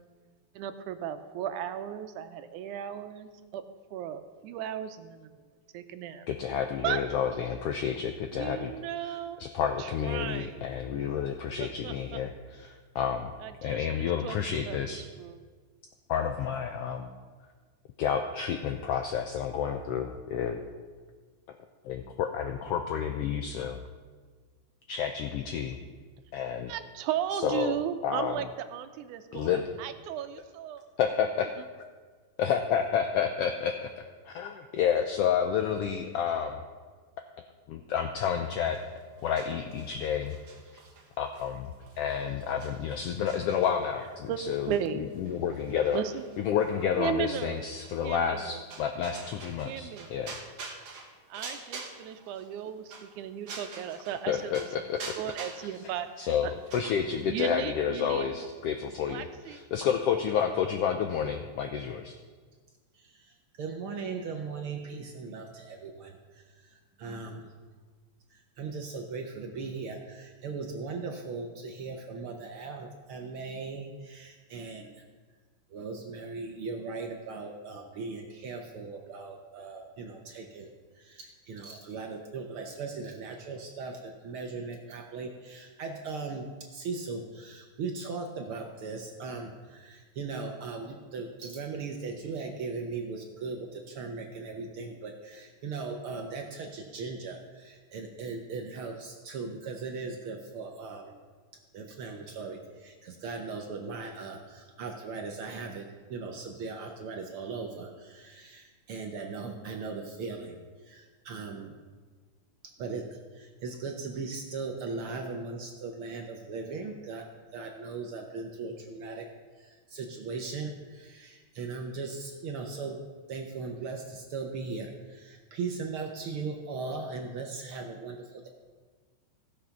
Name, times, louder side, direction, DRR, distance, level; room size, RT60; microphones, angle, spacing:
voice 1, 0.6-3.6 3.9-5.3 5.7-6.3 6.8-7.0 8.3-9.5 9.8-10.7 11.6-11.9 13.4-15.4 26.7-30.9 44.3-44.4 44.7-45.0 45.9-46.2 47.0-47.7 48.0-48.6 49.7-50.1 51.3-54.7 55.2-56.1 56.4-56.5 57.3-58.5 59.0-59.6, right 10 dB, 90° right, 9 dB, 2.2 m, -36 dB
voice 2, 6.3-13.3 13.6-15.0 16.1-17.1 18.0-20.6 21.8-23.8 24.9-25.8 26.3-26.7 27.4-27.7 28.0-28.4 29.3-29.6 31.0-31.5 32.4-33.9 34.2-36.6 37.7-38.8 39.2-40.4 41.2-41.7 42.0-46.0 46.4-50.4 54.3-55.0 55.6-55.8 56.2-62.1, left 8 dB, 85° left, 6 dB, 1.3 m, -30 dB
sound 1, 38.5-54.3 54.5-57.2, right 4 dB, 50° right, 1.7 m, -47 dB
voice 3, 62.9-67.5 68.3-75.0 75.7-80.7 80.9-101.1 101.7-111.7 112.6-117.3 117.5-119.3 119.6-123.0 123.3-128.5, right 4 dB, 70° right, 3 dB, 1.3 m, -38 dB
15.5 x 6.7 x 5.7 m, 1.5 s
omnidirectional pair, 3.4 m